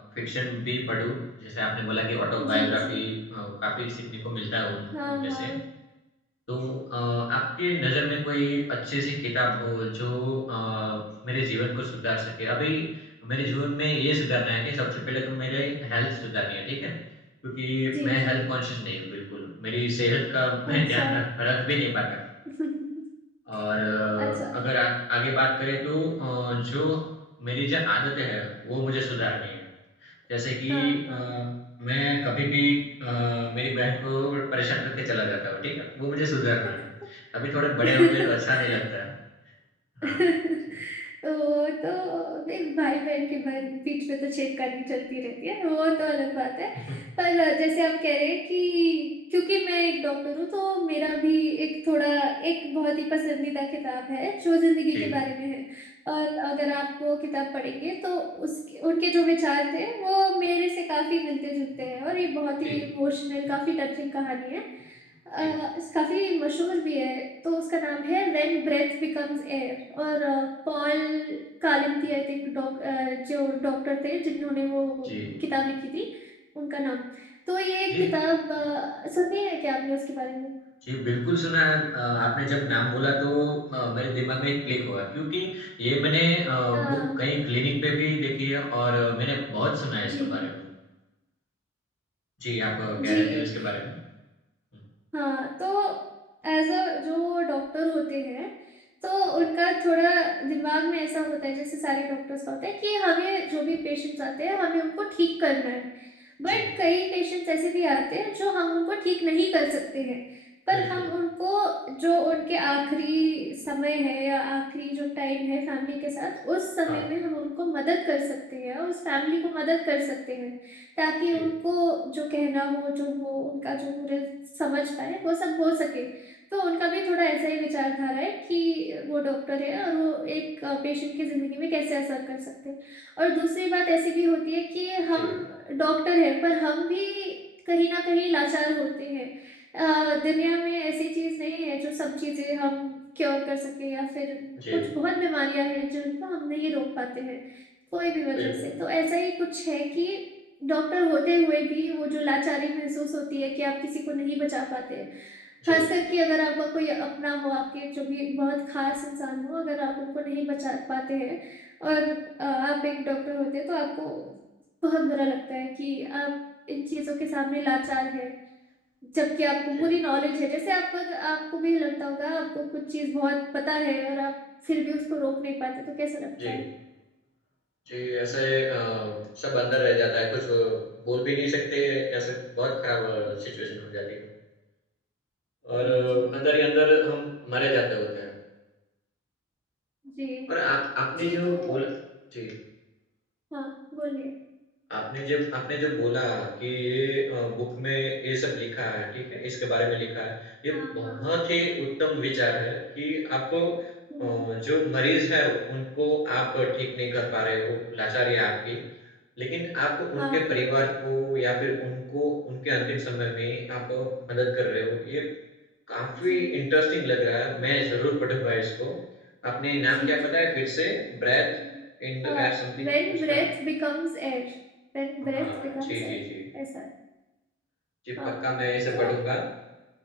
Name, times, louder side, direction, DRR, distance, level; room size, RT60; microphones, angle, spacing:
voice 1, 0.2-5.5 6.5-16.9 17.4-22.2 23.5-27.0 27.4-29.6 30.0-31.5 31.8-39.1 40.0-40.2 46.9-47.0 54.9-55.1 62.6-62.8 65.4-65.5 75.0-75.4 77.9-78.1 80.9-90.6 92.4-94.0 106.5-106.6 110.7-111.0 116.9-117.0 121.3-121.4 135.1-135.3 144.6-144.9 148.4-148.7 155.6-155.8 176.4-176.6 177.9-184.2 185.6-188.3 190.5-191.9 192.3-192.5 194.9-203.9 204.2-208.8 209.4-215.2 215.9-219.0 219.4-222.9 223.3-223.4 225.3-226.4 228.1-229.4, left 1 dB, 55° left, -4 dB, 2.4 m, -27 dB
voice 2, 2.4-3.0 4.9-5.6 17.9-18.4 20.7-21.2 22.6-23.0 24.2-24.5 30.7-31.3 37.8-38.7 40.0-80.5 86.7-87.2 90.1-90.5 92.9-93.7 95.1-96.0 96.4-98.5 99.0-106.1 106.4-124.3 124.6-132.4 132.6-137.4 137.7-147.6 147.9-150.2 150.6-164.4 164.8-166.4 166.7-168.3 169.1-174.3 174.6-176.6 178.3-178.4 185.8-186.3 190.2-190.5 191.2-191.8 193.5-194.3 200.7-201.3 204.1-204.4 210.2-210.5 216.3-216.6 219.9-220.3 222.2-222.5 222.8-224.5 224.9-226.2 226.5-226.9 228.2-228.5 228.9-229.1, equal, 10° right, -2 dB, 0.9 m, -27 dB
5.6 x 5.1 x 4.8 m, 0.98 s
head